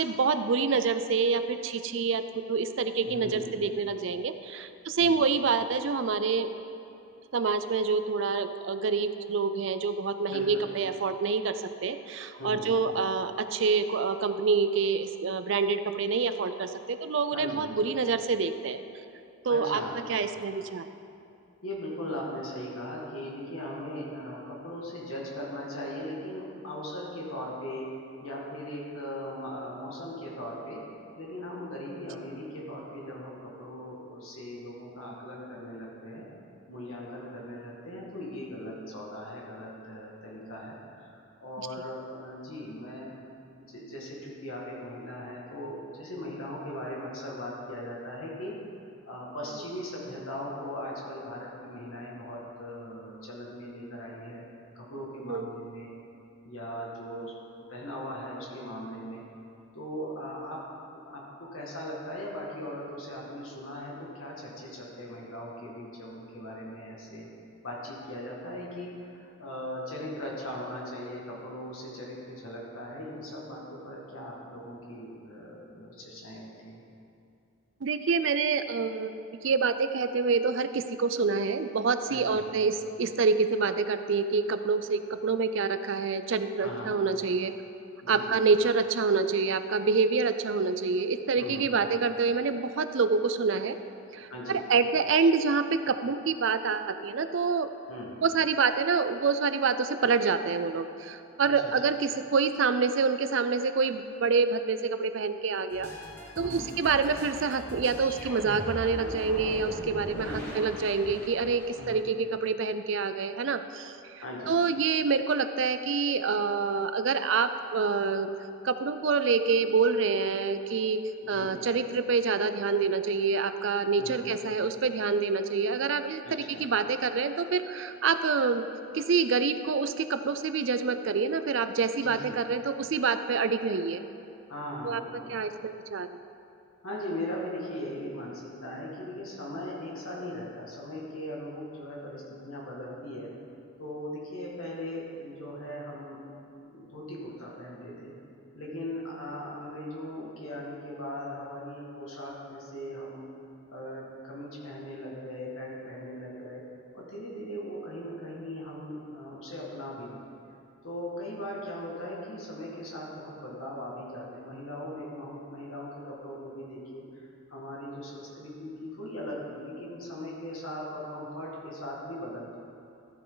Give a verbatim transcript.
बहुत बुरी नज़र से या फिर छी-छी या थू-थू इस तरीके की नज़र से देखने लग जाएँगे। तो सेम वही बात है जो हमारे समाज में जो थोड़ा अ, गरीब लोग हैं, जो बहुत हुँ, महँगे हुँ। कपड़े अफ़ोर्ड नहीं कर सकते हुँ, और हुँ। जो अ, अच्छे क अ, कंपनी के इस अ, ब्रांडेड कपड़े नहीं अफ़ोर्ड कर सकते, तो लोग हाँ उन्हें जी, बहुत हाँ जी। बुरी नज़र से देखते हैं। तो अच्छा। आपका क्या इसमें विचार है? ये बिल्कुल आपने सही कहा कि देखिए हमें अ, कपड़ों से जज करना चाहिए लेकिन अवसर के तौर पे या फिर एक अ, म अ, मौसम के तौर पे, लेकिन हम जी। गरीबी-अमीरी के तौर पे जब हम कपड़ों से लोगों का आकलन करने लगते हैं, मूल्यांकन करने लगते हैं, तो ये गलत सौदा है, गलत तरीका है। और जी। अ, जी, मैं ज जैसे चूँकि आप एक महिला हैं, तो जैसे महिलाओं के बारे में अक्सर बात किया जाता है कि अ, पश्चिमी सभ्यताओं को आजकल भारत की महिलाएँ बहुत अ, चलन में लेकर आई है, कपड़ों के हुँ, मामले में या जो पहनावा है उसके मामले में। तो अ, आप आपको कैसा लगता है या बाकी औरतों से आपने सुना है तो क्या चर्चे चलते हैं महिलाओं के बीच जब उनके बारे में ऐसे बातचीत किया जाता है कि अ, चरित्र अच्छा होना चाहिए, कपड़ों से चरित्र झलकता है, इन सब बातों पर क्या आप लोगों की अ, चर्चाएँ होती हैं? देखिए मैंने अ, ये बातें कहते हुए तो हर किसी को सुना है। बहुत हाँ सी जी। औरतें इस इस तरीके से बातें करती हैं कि कपड़ों से कपड़ों में क्या रखा है, चरित्र हाँ, अच्छा हाँ। होना चाहिए, जी, आपका जी। नेचर अच्छा होना चाहिए, आपका बिहेवियर अच्छा होना चाहिए। इस हुँ, तरीके की हुँ। बातें करते हुए मैंने बहुत लोगों को सुना है। हाँ पर जी। एट द एंड जहाँ पे कपड़ों की बात आती है ना, तो हुँ। वो सारी बातें ना वो सारी बातों से पलट जाते हैं वो लोग। और अच्छा, अच्छा। अगर किसी कोई सामने से उनके सामने से कोई बड़े भद्दे से कपड़े पहन के आ गया, तो वो उसी के बारे में फिर से हँस या तो उसकी मज़ाक बनाने लग जाएँगे या उसके बारे में हँसने लग जाएँगे कि अरे! किस हुँ। तरीके के कपड़े पहन के आ गए, है ना? हाँ जी। तो ये मेरे को लगता है कि अ, अगर आप अ, कपड़ों को लेके बोल रहे हैं कि जी। अ, चरित्र पे ज़्यादा ध्यान देना चाहिए, आपका हुँ, नेचर हुँ। कैसा है उस पे ध्यान देना चाहिए। अगर आप इस तरीके अच्छा। की बातें कर रहे हैं तो फिर आप अ, किसी गरीब को उसके कपड़ों से भी जज मत करिए ना, फिर आप जैसी जी, बातें जी। कर रहे हैं तो उसी बात पे अडिग रहिए। हाँ, तो आपका बिल्कुल। क्या इसमें विचार है? हाँ जी, मेरा भी देखिए यही मानसिकता है कि देखिए समय एक सा नहीं रहता, समय के अनुरूप जो है परिस्थितियाँ बदलती है। तो देखिए पहले जो है हम धोती-कुर्ता पहनते थे, लेकिन अ, अंग्रेज़ों के आने के बाद हमारी पोशाक में से हम अ, कमीज़ पहनने लग गए, पैंट पहनने लग गए और धीरे-धीरे वो कहीं न कहीं हम अ, उसे अपना भी लिए। तो कई बार क्या होता है कि समय के साथ बहुत बदलाव आ भी जाते हैं। महिलाओं में मह महिलाओं के कपड़ों में भी देखिए हमारी जो संस्कृति थी थोड़ी अलग थी, लेकिन समय के साथ और कम्फ़र्ट के साथ भी बदलती है।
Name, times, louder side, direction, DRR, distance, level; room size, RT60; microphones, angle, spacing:
voice 1, 0.0-6.5 7.3-11.5 11.8-18.8 19.4-19.8 20.1-20.9 55.3-55.5 77.8-79.1 79.4-87.5 88.1-93.8 94.1-97.7 98.2-105.9 106.4-118.3 118.6-121.0 121.3-128.7 128.9-134.0 134.8-135.0 135.3-136.1, right 5 dB, 60° right, 10 dB, 0.4 m, -27 dB
voice 2, 3.0-3.7 5.0-5.3 10.3-10.6 12.4-12.8 17.3-17.8 19.5-20.0 21.6-30.8 31.1-36.3 36.7-43.1 43.6-48.5 49.1-54.5 54.7-55.9 56.4-57.3 57.7-59.2 59.7-60.6 61.0-67.3 67.6-76.8 82.1-82.5 86.6-86.9 88.0-88.4 91.4-91.8 94.3-94.6 97.9-98.2 101.4-101.9 106.4-106.7 110.2-110.5 111.8-112.0 114.2-114.6 121.2-121.5 124.0-124.2 126.2-126.7 132.0-132.4 134.5-135.4 136.8-143.3 143.8-146.2 146.6-148.1 148.5-153.3 153.7-156.6 156.9-160.3 160.8-172.5, left 1 dB, 80° left, -3 dB, 2.1 m, -39 dB
sound 1, 105.7-112.0, equal, 10° left, 1.5 m, -40 dB
13.5 x 7.6 x 3.9 m, 2.6 s
head